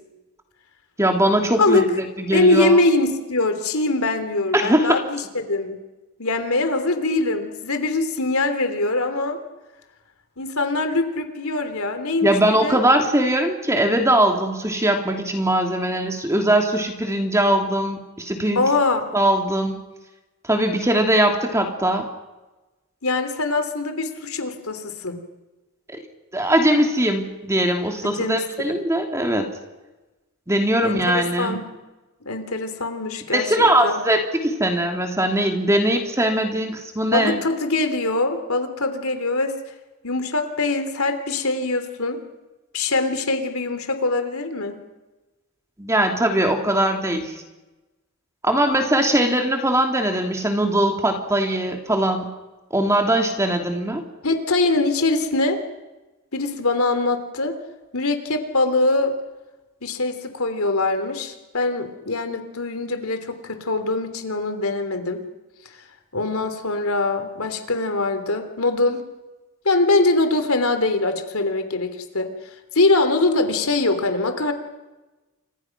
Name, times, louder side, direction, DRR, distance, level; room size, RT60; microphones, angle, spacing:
voice 1, 1.0-2.8 4.5-5.0 12.2-18.6 19.1-19.8 20.5-22.1 25.9-26.0 26.3-29.5 30.5-31.6 33.3-37.3 45.8-47.3 48.4-52.3 52.7-54.0, right 1 dB, 15° right, 3 dB, 2.8 m, -20 dB
voice 2, 1.5-1.8 2.3-5.8 6.2-9.4 10.4-12.8 18.5-19.1 23.0-25.2 28.0-28.5 30.8-31.7 32.2-34.0 37.1-39.5 40.0-42.2 42.7-44.8 54.2-55.6 56.3-57.6 57.9-59.1 59.8-65.3 66.1-69.0 69.6-72.3 72.7-74.5, left 2 dB, 75° left, 8 dB, 3.3 m, -23 dB
30.0 x 26.0 x 6.0 m, 1.1 s
head